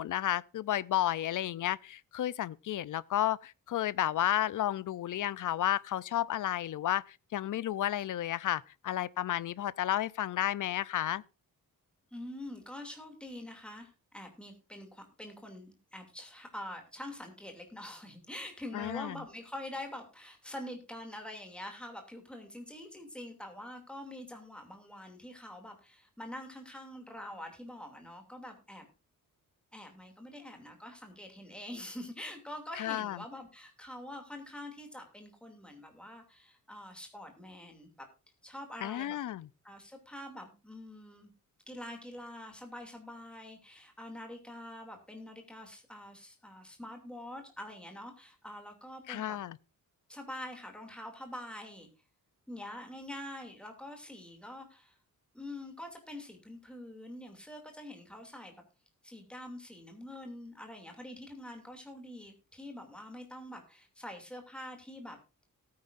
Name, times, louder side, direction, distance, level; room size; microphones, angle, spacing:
voice 1, 0.0-11.2 18.7-19.2 32.8-33.2 38.8-39.5 49.1-49.6, left 12 dB, 65° left, 0.6 m, -32 dB
voice 2, 12.1-28.9 29.7-38.1 38.4-39.2 39.6-41.3 41.7-49.4 50.1-51.9 52.5-55.0 55.3-58.6 59.0-65.2, left 1 dB, 5° left, 2.7 m, -45 dB
18.0 x 9.6 x 2.6 m
wide cardioid pair, 175°, 34 cm